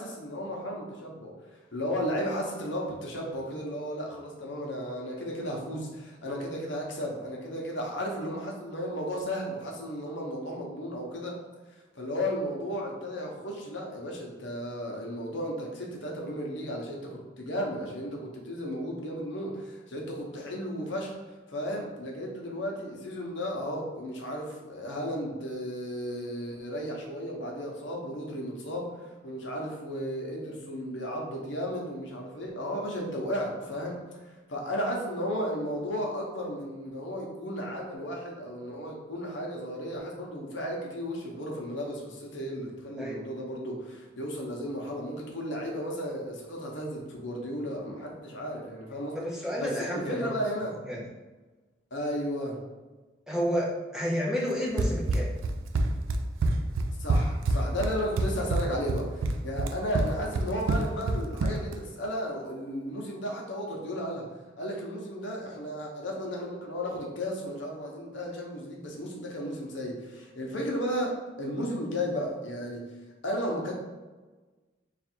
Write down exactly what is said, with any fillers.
حاسس ان هو مرحله من التشبع، اللي هو اللعيبه حست اللي هو بالتشبع وكده، اللي هو لا خلاص تمام انا انا كده كده هفوز، انا كده كده هكسب، انا كده كده عارف اللي هم حاسس ان الموضوع سهل وحاسس ان هم الموضوع مضمون او كده. فاللي هو الموضوع ابتدى يخش لا يا باشا انت الموضوع انت كسبت ثلاثه بريمير ليج علشان انت كنت جامد، عشان انت كنت بتبذل مجهود جامد موت، عشان انت كنت حلو وفشخ فاهم. لكن انت دلوقتي السيزون ده اهو مش عارف هالاند ريح شويه وبعديها اتصاب ورودري متصاب ومش عارف وإيدرسون بيعضد جامد ومش عارف ايه، اهو يا باشا انت وقعت فاهم. فانا حاسس ان هو الموضوع اكبر من ان هو يكون عامل واحد او ان هو يكون حاجه ظاهريه. حاسس برضه في حاجات كتير وش الكوره في الملابس في السيتي هي اللي بتخلي الموضوع ده برضه يوصل لهذه المرحله. ممكن تكون لعيبه مثلا ثقتها تهزت في جوارديولا محدش عارف يعني فاهم قصدي. طب السؤال بس الاهم الفكره بقى هنا يعني ايوه هو هيعملوا ايه الموسم الجاي؟ صح صح ده اللي انا كنت لسه هسألك عليه بقى. يعني انا انا حاسس ان هو فعلا بقى الحاجه اللي انت تسالها الموسم ده، حتى هو جوارديولا قالها قال لك الموسم ده احنا هدفنا ان احنا ممكن اه ناخد الكاس ومش عارف عايزين نتأهل تشامبيونز ليج، بس الموسم ده كان موسم سيء. الفكره بقى الموسم الجاي بقى يعني انا لو كان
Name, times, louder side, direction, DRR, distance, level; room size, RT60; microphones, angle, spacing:
voice 1, 0.0-1.4 1.7-11.4 11.9-21.1 21.5-28.9 29.2-50.7 51.9-52.6 57.0-64.3 64.6-72.9 73.2-73.7, equal, 70° left, -1 dB, 0.9 m, -34 dB
voice 2, 49.1-50.3 50.9-51.0 53.3-55.3, equal, 5° right, -4 dB, 0.5 m, -30 dB
Run, 54.8-61.8, right 2 dB, 90° right, 0.4 m, -27 dB
3.2 x 2.5 x 4.4 m, 1.2 s
head